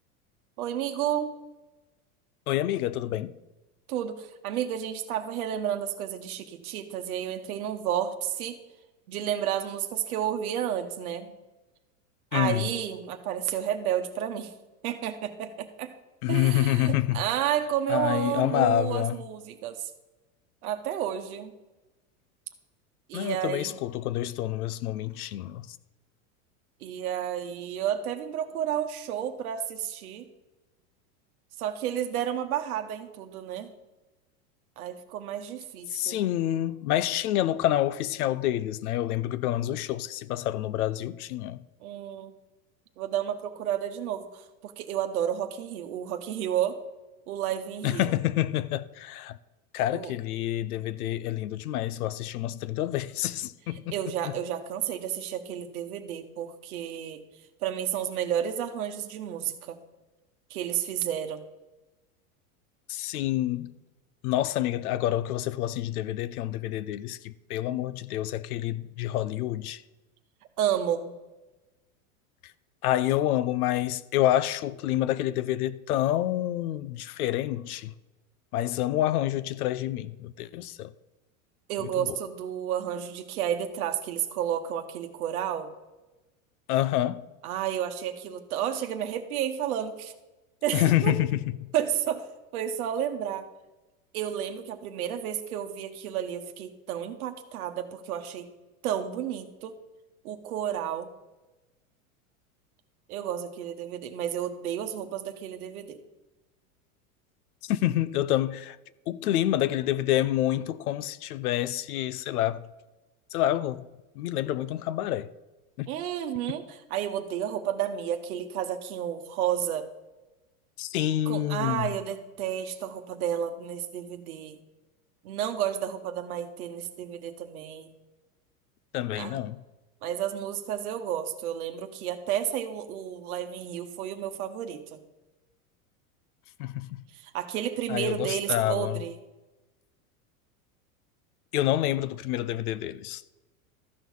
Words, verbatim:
Oi, amigo. Oi, amiga, tudo bem? Tudo. Amiga, a gente estava relembrando as coisas de Chiquititas e aí eu entrei num vórtice de lembrar as músicas que eu ouvia antes, né? Hum. Aí apareceu Rebelde pra mim. Ai, como eu Ai, amo as amava. músicas. Até hoje. Não, E eu também aí, escuto quando eu estou nos meus momentinhos. e aí eu até vim procurar o show pra assistir. Só que eles deram uma barrada em tudo, né? Aí ficou mais difícil. Sim, mas tinha no canal oficial deles, né? Eu lembro que pelo menos os shows que se passaram no Brasil tinha. Hum, vou dar uma procurada de novo, porque eu adoro o Rock in Rio. O Rock in Rio, ó, o Live in Rio. Cara, O, aquele D V D é lindo demais. Eu assisti umas trinta vezes. eu já, eu já cansei de assistir aquele D V D, porque pra mim são os melhores arranjos de música que eles fizeram. Sim. Nossa, amiga, agora o que você falou assim de D V D, tem um D V D deles que, pelo amor de Deus, é aquele de Hollywood. Amo. Aí eu amo, mas eu acho o clima daquele D V D tão diferente. Mas amo o arranjo de trás de mim. Meu Deus do céu. Eu Muito bom. gosto do arranjo de Que Aí Detrás, que eles colocam aquele coral. Aham. Ai, eu achei aquilo tão... Ó, chega, me arrepiei falando. Foi só, foi só lembrar. Eu lembro que a primeira vez que eu vi aquilo ali, eu fiquei tão impactada, porque eu achei tão bonito o coral. Eu gosto daquele D V D, mas eu odeio as roupas daquele D V D. Eu também. O clima daquele D V D é muito como se tivesse, sei lá, sei lá, eu- me lembra muito um cabaré. Uhum. Aí eu odeio a roupa da Mia, aquele casaquinho rosa. Com... Ai, eu Sim. detesto a roupa dela nesse D V D. Não gosto da roupa da Maitê nesse D V D também. Também Ah, não. mas as músicas eu gosto. Eu lembro que até sair o, o Live in Rio foi o meu favorito. Aquele Aí eu primeiro deles, gostava. podre. Eu não lembro do primeiro D V D deles.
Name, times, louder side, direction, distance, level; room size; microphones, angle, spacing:
voice 1, 0.6-1.3 3.9-8.6 9.1-11.3 12.3-14.5 14.8-15.9 16.3-19.9 20.6-21.5 23.1-23.8 26.8-30.2 31.6-33.7 34.8-36.2 41.8-42.3 43.0-46.8 47.3-48.2 49.9-50.1 53.9-57.2 57.6-59.8 60.5-61.4 70.6-71.1 81.7-85.7 87.4-90.1 90.6-91.1 91.7-92.3 92.5-93.5 94.1-98.5 98.8-99.7 100.2-101.1 103.1-106.0 115.9-119.9 121.3-124.6 125.2-127.9 129.2-129.4 130.0-135.0 137.1-139.1, right 10 dB, 75° right, 1.0 m, -31 dB
voice 2, 2.5-3.3 12.3-12.7 16.2-17.2 17.9-19.2 23.1-25.6 35.9-41.6 47.8-49.4 49.7-53.9 54.2-54.3 62.9-63.7 64.2-69.8 72.8-77.9 78.5-80.9 81.8-82.2 86.7-87.2 90.7-91.4 107.6-108.8 109.1-112.6 113.3-113.8 114.2-115.3 115.8-115.9 120.8-121.9 128.9-129.6 136.6-137.0 137.9-139.0 141.5-143.2, left 13 dB, 80° left, 0.6 m, -28 dB
13.5 x 4.7 x 5.2 m
hypercardioid pair, 110°, 44 cm